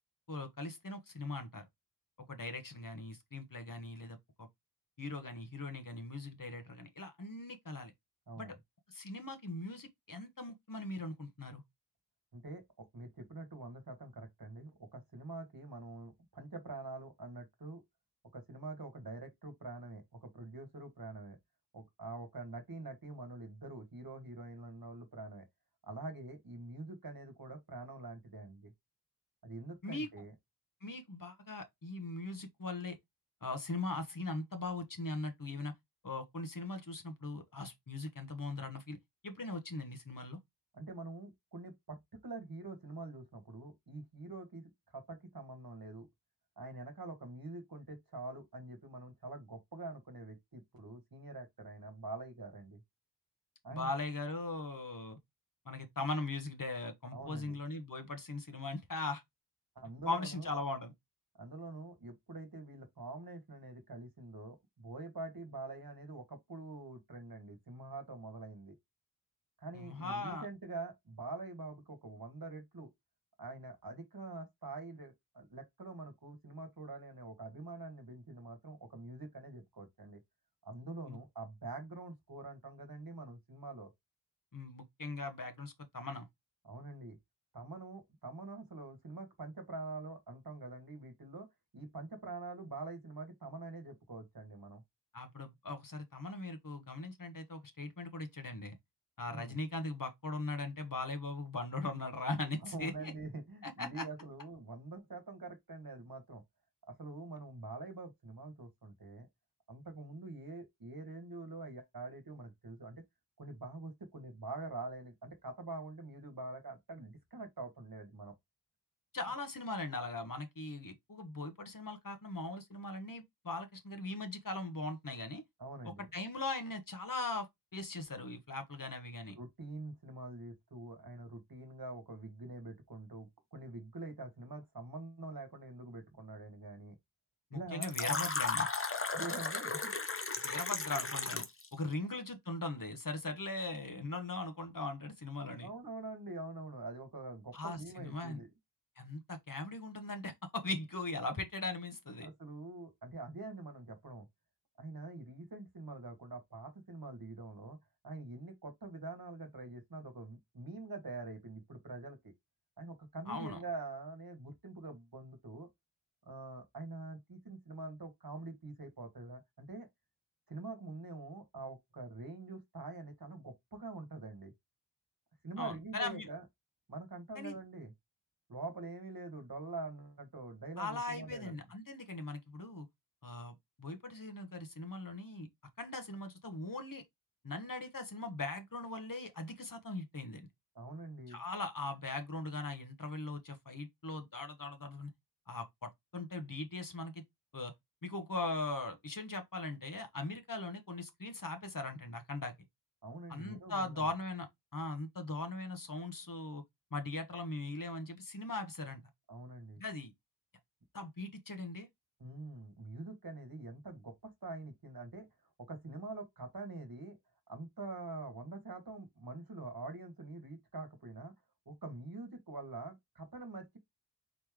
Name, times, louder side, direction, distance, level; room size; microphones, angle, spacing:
voice 1, 0.3-1.7 2.3-4.5 5.0-7.9 8.4-8.5 8.9-11.6 29.8-30.1 30.8-33.0 33.4-35.7 36.0-39.0 39.2-40.4 53.7-55.2 55.7-59.2 60.1-60.9 69.7-70.5 81.1-81.2 84.5-86.3 95.1-98.8 99.2-103.1 103.6-104.0 119.1-125.4 125.8-129.4 137.5-138.7 140.4-141.4 141.7-145.7 147.5-148.4 149.0-152.3 163.3-163.6 175.6-176.3 177.4-177.5 180.8-182.9 183.2-185.5 185.8-187.0 187.4-190.5 191.3-195.1 195.5-197.2 197.5-197.7 198.0-202.5 203.3-206.6 206.9-209.0 209.8-210.1 210.9-211.9, left 2 dB, 55° left, 1.2 m, -40 dB
voice 2, 12.3-17.8 18.3-21.4 21.7-25.4 25.8-28.7 29.4-30.3 40.7-46.1 46.6-52.8 53.6-53.9 57.1-57.6 59.7-60.5 61.3-68.8 69.6-72.9 73.4-80.2 80.6-83.9 86.6-87.2 87.5-91.5 91.7-94.8 99.3-99.6 102.6-106.4 106.9-109.3 109.7-113.0 113.4-118.3 125.6-126.1 129.3-137.0 137.5-138.3 139.1-139.9 141.9-142.0 145.6-148.5 152.2-154.3 154.8-157.8 158.0-162.3 162.8-165.7 166.3-169.9 170.5-174.5 175.4-176.4 176.9-177.9 178.5-181.5 190.7-191.4 203.0-204.1 209.3-209.8 212.2-215.3 215.6-217.2 217.5-221.3 221.7-223.8, right 3 dB, 60° right, 1.4 m, -45 dB
Fill (with liquid), 137.8-141.7, left 4 dB, 30° left, 0.8 m, -35 dB
4.1 x 3.1 x 3.5 m
wide cardioid pair, 45°, 40 cm